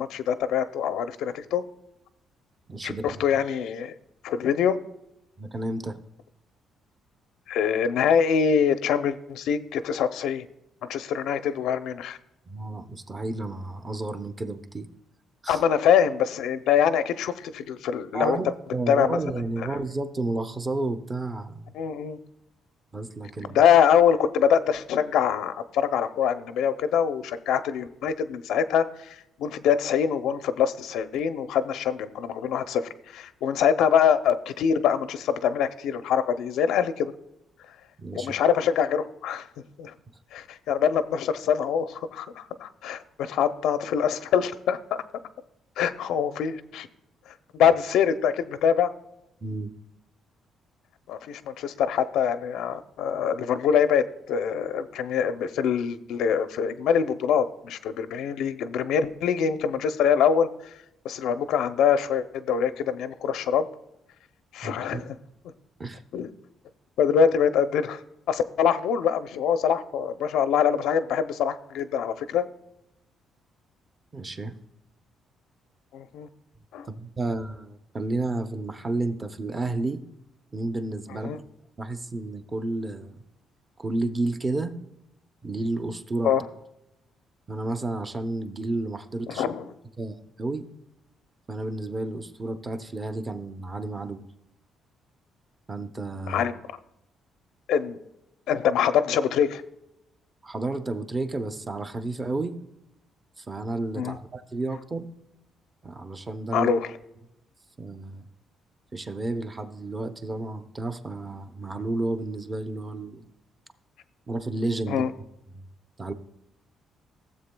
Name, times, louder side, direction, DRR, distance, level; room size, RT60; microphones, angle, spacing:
voice 1, 0.0-1.6 2.8-3.9 4.2-4.8 7.5-10.4 10.9-12.2 15.5-18.4 18.9-19.2 21.7-22.2 23.5-28.9 29.4-37.1 38.2-39.5 39.8-39.9 40.3-44.8 45.8-46.9 47.6-48.9 51.1-60.5 61.0-63.7 64.5-65.1 66.1-66.3 67.0-68.0 68.3-72.5 75.9-76.3 76.7-76.9 81.2-81.4 86.2-86.4 89.3-89.7 96.3-96.6 97.7-98.0 98.5-99.6 104.0-104.2 106.5-106.9 114.9-115.1, left 8 dB, 80° left, 10 dB, 0.5 m, -24 dB
voice 2, 2.7-3.2 5.4-6.0 12.5-14.9 15.4-15.6 18.1-21.7 22.9-23.6 38.0-38.4 49.4-49.7 64.6-65.1 65.8-66.0 74.1-74.5 76.9-80.0 80.5-81.4 81.8-83.2 83.8-84.8 85.4-86.3 87.5-89.5 90.0-90.7 91.5-94.3 95.7-96.5 100.4-102.5 103.4-105.1 105.8-106.7 107.8-108.3 108.9-113.2 114.3-115.3 115.5-115.6 116.0-116.1, right 2 dB, 20° right, 8 dB, 0.6 m, -31 dB
16.0 x 7.5 x 2.2 m, 0.85 s
cardioid pair, 170°, 0 cm